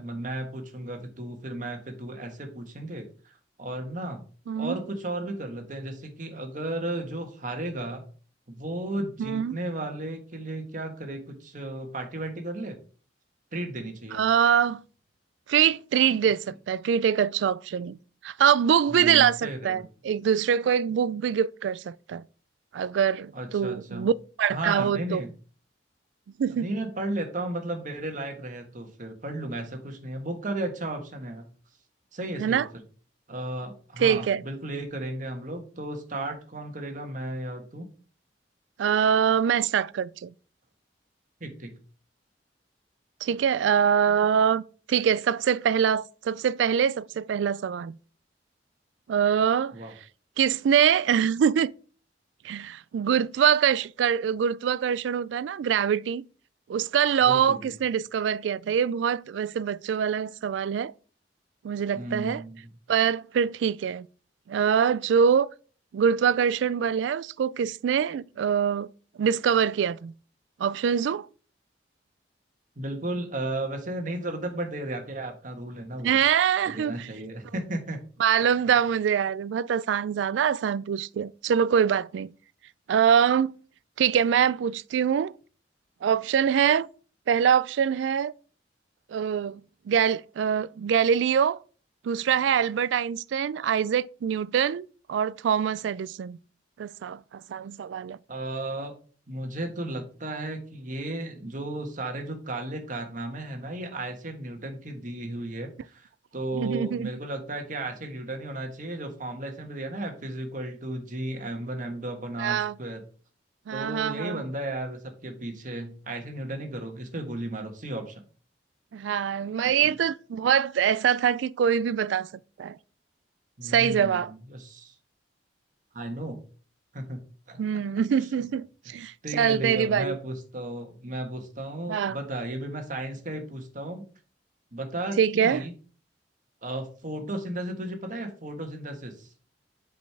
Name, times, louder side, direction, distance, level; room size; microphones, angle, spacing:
voice 1, 0.0-3.0 3.6-4.2 4.6-8.0 8.5-12.8 13.5-14.2 16.1-16.2 18.9-19.8 23.3-24.1 24.5-25.3 26.5-31.4 32.1-32.6 33.3-37.9 41.4-41.8 49.7-49.9 57.3-57.7 61.9-62.7 72.8-76.2 76.6-78.0 98.3-98.9 99.3-113.0 113.7-118.2 119.6-119.9 123.6-124.9 125.9-126.4 126.9-127.2 127.5-127.6 128.2-128.3 129.2-134.0 134.7-135.7 136.6-139.3, right 1 dB, 45° right, 1.4 m, -34 dB
voice 2, 4.5-4.8 9.2-9.6 14.1-14.8 15.5-18.0 18.2-22.2 22.7-24.1 24.4-25.2 26.4-26.7 32.4-32.7 34.0-34.4 38.8-40.3 43.2-44.6 44.9-47.9 49.1-49.7 50.4-51.7 52.4-56.3 56.7-60.9 61.6-62.4 62.9-64.1 64.5-65.5 65.9-68.9 69.2-70.1 70.6-71.3 76.0-77.1 78.2-82.3 82.9-83.5 84.0-85.3 86.0-86.9 87.3-88.3 89.1-89.6 89.9-91.6 92.0-96.4 96.8-98.2 106.5-107.1 112.4-112.7 113.7-114.4 118.9-122.3 122.6-122.8 123.6-124.3 127.6-130.2 131.9-132.2 135.2-135.6, right 8 dB, 80° right, 0.3 m, -24 dB
7.7 x 5.1 x 3.4 m
head